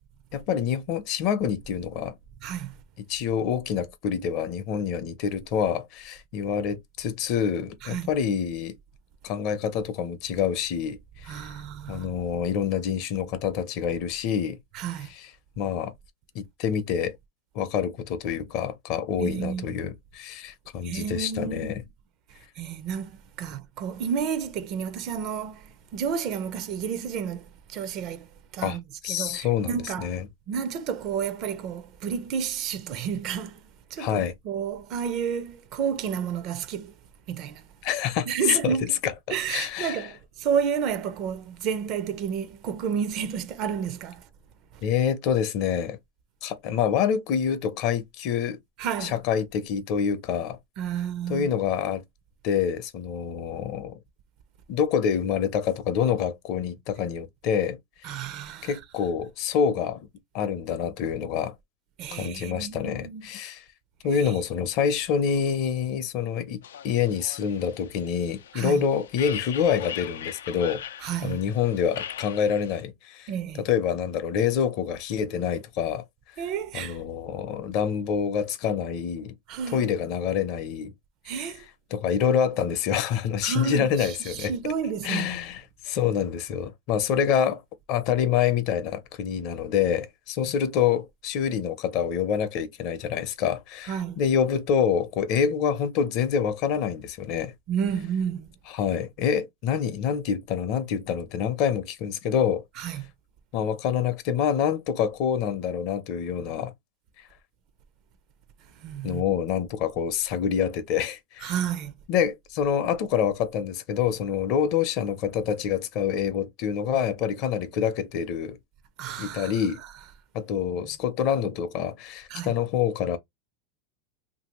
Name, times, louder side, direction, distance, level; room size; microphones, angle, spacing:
voice 1, 0.3-2.1 3.1-8.8 9.2-11.5 11.9-14.6 15.1-15.3 15.6-15.9 16.3-17.2 17.5-21.8 28.6-28.8 29.0-30.3 34.0-34.3 37.8-38.3 38.6-39.1 39.5-40.0 44.8-46.0 46.4-48.6 49.0-50.6 51.3-52.0 52.4-54.0 54.7-58.2 58.6-60.1 60.3-61.5 62.1-63.6 64.0-70.8 71.2-73.3 73.6-76.0 76.7-79.3 79.7-80.9 81.3-81.4 81.9-84.5 85.0-87.6 87.9-97.5 98.7-102.6 103.5-106.7 109.0-111.5 112.1-118.6 119.2-119.8 120.3-123.2, left 8 dB, 50° left, 0.6 m, -26 dB
voice 2, 2.4-2.7 7.8-8.1 11.2-12.1 14.7-15.1 19.2-19.7 20.8-21.7 22.3-30.1 30.5-36.9 37.3-37.7 38.3-38.9 39.3-44.3 44.7-44.8 48.8-49.2 50.8-51.5 58.0-58.8 62.0-63.3 64.1-64.3 68.5-68.8 71.0-71.4 73.3-73.6 76.4-77.0 79.5-79.9 81.2-81.7 83.4-85.3 90.4-90.5 93.9-94.2 97.7-98.5 102.8-103.0 108.7-109.2 111.4-111.9 119.0-119.6 120.7-120.9 122.3-122.5, right 7 dB, 45° right, 0.5 m, -31 dB
sound 1, 66.6-72.8, left 10 dB, 85° left, 0.3 m, -40 dB
2.8 x 2.6 x 2.9 m
supercardioid pair, 135°, 0 cm